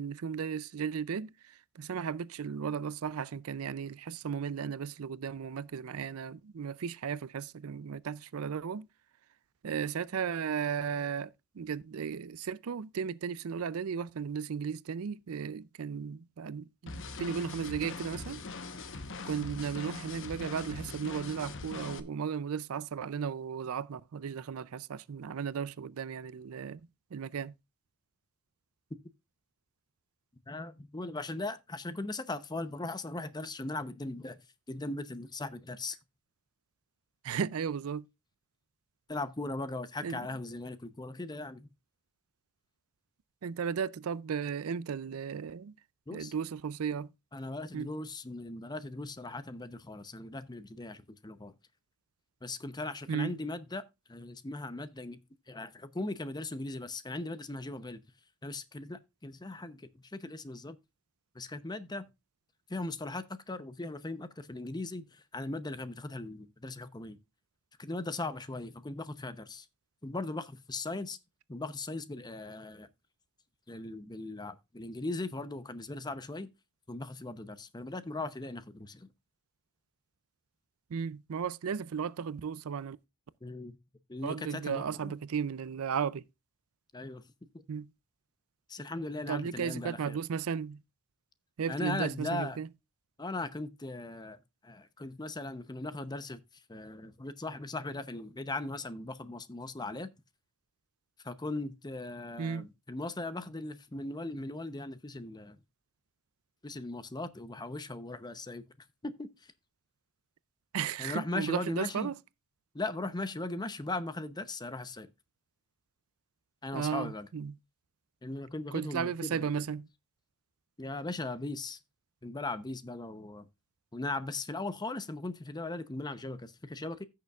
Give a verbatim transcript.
إن في مدرس جه لي البيت. بس أنا ما حبيتش الوضع ده الصراحة، عشان كان يعني الحصة مملة، أنا بس اللي قدامه ومركز معايا، أنا مفيش حياة في الحصة، كان ما ارتحتش في الوضع ده. آه، ساعتها جد آه، سبته الترم التاني في سنة أولى إعدادي، رحت عند مدرس إنجليزي تاني. آه، كان بعد بيني وبينه خمس دقايق كده مثلا. كنا بنروح هناك بقى بعد الحصة بنقعد نلعب كورة، ومرة المدرس عصب علينا وزعطنا مرضيش دخلنا الحصة عشان عملنا دوشة قدام يعني ال- المكان. آه، بقول عشان ده عشان كنا ساعتها اطفال بنروح اصلا نروح الدرس عشان نلعب قدام قدام بيت صاحب الدرس. أيوه بالظبط. تلعب كوره بقى وتحكي على أنت اهل الزمالك والكوره كده يعني. أنت بدأت طب آه، إمتى ال- بص، الدروس الخصوصية؟ انا بدات مم. دروس من بدات دروس صراحه بدري خالص. انا بدات من الابتدائي عشان كنت في لغات. بس كنت انا عشان كان مم. عندي ماده آه، اسمها ماده إنج- يعني في الحكومي كان بيدرسوا انجليزي، بس كان عندي ماده اسمها جيبا بيل. لا بس كانت لا كانت فيها حاجه مش فاكر الاسم بالظبط. بس كانت ماده فيها مصطلحات اكتر وفيها مفاهيم اكتر في الانجليزي عن الماده اللي كانت بتاخدها المدارس الحكوميه. فكانت ماده صعبه شويه فكنت باخد فيها درس. كنت برضه باخد في الساينس كنت باخد الساينس بال... آه، بال... بال... بالانجليزي فبرضه كان بالنسبه لي صعب شويه. كنت باخد فيه برضه درس. فانا بدات من رابعه ابتدائي ناخد دروس يعني. مم. ما هو أصل لازم في اللغات تاخد دروس طبعا. مم. اللي اللغات كانت ساعتها بيبقى أصعب بكتير من العربي. ايوه. مم. بس الحمد لله يعني طب عدت ليك أي الايام دي على ذكريات مع خير. دروس مثلا؟ هربت من انا الدرس مثلا قبل ده كده؟ انا كنت آه، آه، كنت مثلا كنا بناخد درس في في بيت صاحبي صاحبي ده في بعيد عنه مثلا باخد مواص- مواصله عليه. فكنت آه، مم. في المواصله باخد اللي في- من وال من والدي يعني فلوس ال- فلوس المواصلات وبحوشها وبروح بقى السايبر. يعني اروح ما ماشي بروحش واجي الدرس ماشي. خالص؟ لا بروح ماشي واجي ماشي وبعد ما اخد الدرس اروح السايبر انا واصحابي اه. بقى. مم. لان انا كنت كنت بتلعب باخدهم ايه في كده السايبر يعني. مثلا؟ يا باشا بيس. كنت بلعب بيس بقى و... ونلعب. بس في الاول خالص لما كنت في ابتدائي واعدادي كنت بلعب شبكه. فاكر شبكه؟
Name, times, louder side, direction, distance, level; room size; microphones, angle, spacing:
voice 1, 0.0-8.9 9.6-18.4 19.2-26.8 27.1-27.5 37.2-38.1 40.0-40.3 43.4-45.7 46.1-47.1 47.7-47.9 53.1-53.3 80.9-83.0 84.2-86.2 87.7-87.9 89.3-90.8 91.6-92.7 102.4-102.7 110.7-112.2 116.7-117.6 118.7-119.9, right 7 dB, 70° right, 0.4 m, -35 dB
sound 1, 16.9-22.0, left 3 dB, 55° left, 1.0 m, -42 dB
voice 2, 30.5-34.4 34.7-36.0 39.1-41.7 46.1-46.3 47.3-51.5 52.4-53.8 54.1-55.2 55.5-58.0 58.4-59.8 60.1-60.8 61.3-62.0 62.7-67.2 67.8-69.7 70.0-71.2 71.5-72.9 73.7-76.5 76.9-79.1 83.4-83.8 84.1-85.1 86.9-87.2 87.5-87.6 88.7-90.2 91.7-92.6 93.2-94.4 94.6-96.4 96.7-100.1 101.2-105.6 106.6-108.6 109.0-109.3 111.0-112.1 112.7-115.1 116.6-117.3 118.2-119.5 120.8-121.8 122.2-123.5 123.9-127.1, left 2 dB, 20° left, 0.7 m, -38 dB
15.5 x 6.7 x 2.4 m
head